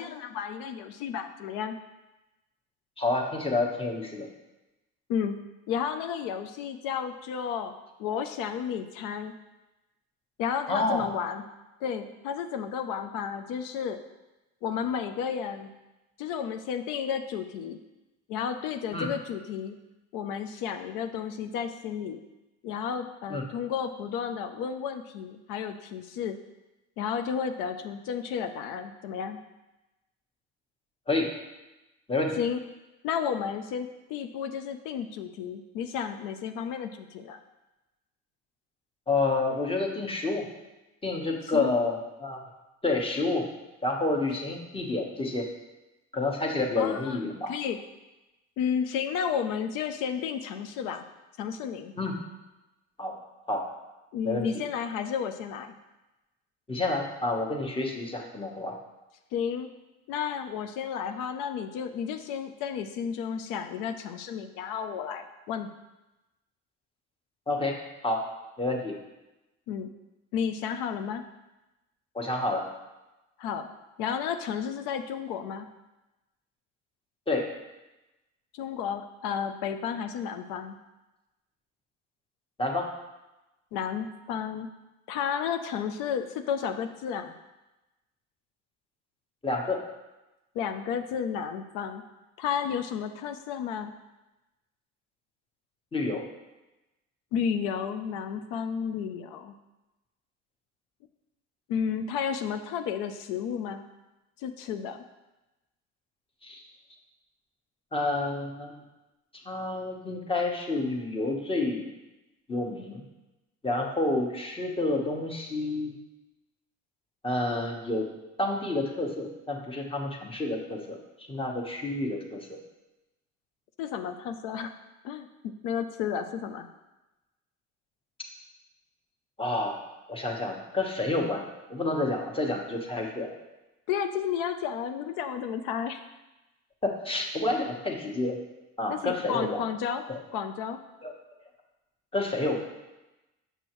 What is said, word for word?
玩一个游戏吧，怎么样？好啊，听起来挺有意思的。嗯，然后那个游戏叫做我想你猜，然后它怎么玩？哦、对，它是怎么个玩法呢？就是我们每个人，就是我们先定一个主题，然后对着这个主题，嗯、我们想一个东西在心里，然后呃、嗯、通过不断的问问题还有提示，然后就会得出正确的答案，怎么样？可以，没问题。行。那我们先第一步就是定主题，你想哪些方面的主题呢？呃，我觉得定食物，定这个呃，对食物，然后旅行地点这些，可能猜起来比较容易一点吧。可以，嗯，行，那我们就先定城市吧，城市名。嗯，好，好，嗯，你先来还是我先来？你先来啊，我跟你学习一下怎么玩。行。那我先来哈，那你就你就先在你心中想一个城市名，然后我来问。OK， 好，没问题。嗯，你想好了吗？我想好了。好，然后那个城市是在中国吗？对。中国呃，北方还是南方？南方。南方，它那个城市是多少个字啊？两个。两个字，南方。它有什么特色吗？旅游。旅游，南方旅游。嗯，它有什么特别的食物吗？是吃的。呃，它应该是旅游最有名，然后吃的东西，呃，有当地的特色，但不是他们城市的特色，是那个区域的特色。是什么特色？那个吃的是什么？啊，我想想，跟粉有关，我不能再讲了，再讲你就猜出来了。对呀、啊，就是你要讲啊，你不讲我怎么猜？我不敢讲的太直接啊，跟粉有关。广州，广州。跟粉有关。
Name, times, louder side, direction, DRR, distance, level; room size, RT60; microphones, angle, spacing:
voice 1, 0.0-1.8 5.1-5.4 5.7-7.7 8.0-9.3 10.4-11.4 11.8-14.0 14.6-15.7 16.2-17.8 18.3-19.8 20.1-22.2 22.6-26.4 27.0-29.4 32.4-32.6 33.0-37.4 41.5-41.8 46.8-47.8 48.6-51.0 51.4-51.9 54.1-55.7 59.3-59.7 60.1-65.7 69.7-69.9 70.3-71.2 73.4-73.7 74.0-75.7 78.5-80.8 83.7-84.7 85.1-87.3 90.6-92.0 92.4-93.9 97.3-99.5 101.7-103.8 104.4-105.0 123.8-124.7 125.0-126.7 133.9-136.0 138.9-140.0 140.3-140.8, left 7 dB, 85° left, 8 dB, 0.5 m, -32 dB
voice 2, 3.0-4.3 10.7-11.1 18.9-19.1 23.3-23.4 31.1-31.3 32.1-32.4 39.1-40.5 41.0-42.4 42.8-43.5 43.8-45.5 46.1-47.5 52.0-52.2 53.0-53.1 53.5-53.6 54.2-54.5 56.7-58.7 67.5-67.8 68.0-68.2 68.6-68.9 72.1-72.7 77.3-77.5 82.6-82.9 89.4-89.8 95.9-96.2 106.4-106.6 107.9-108.8 109.3-111.9 112.5-113.0 113.6-115.9 117.2-118.1 118.4-121.0 121.3-122.6 129.4-129.8 130.1-133.3 136.8-138.4 138.8-139.6 140.1-140.2 141.0-141.1 142.1-142.6, left 2 dB, 15° left, 1 dB, 1.1 m, -29 dB
6.7 x 6.2 x 3.0 m, 1.0 s
cardioid pair, 95°, 31 cm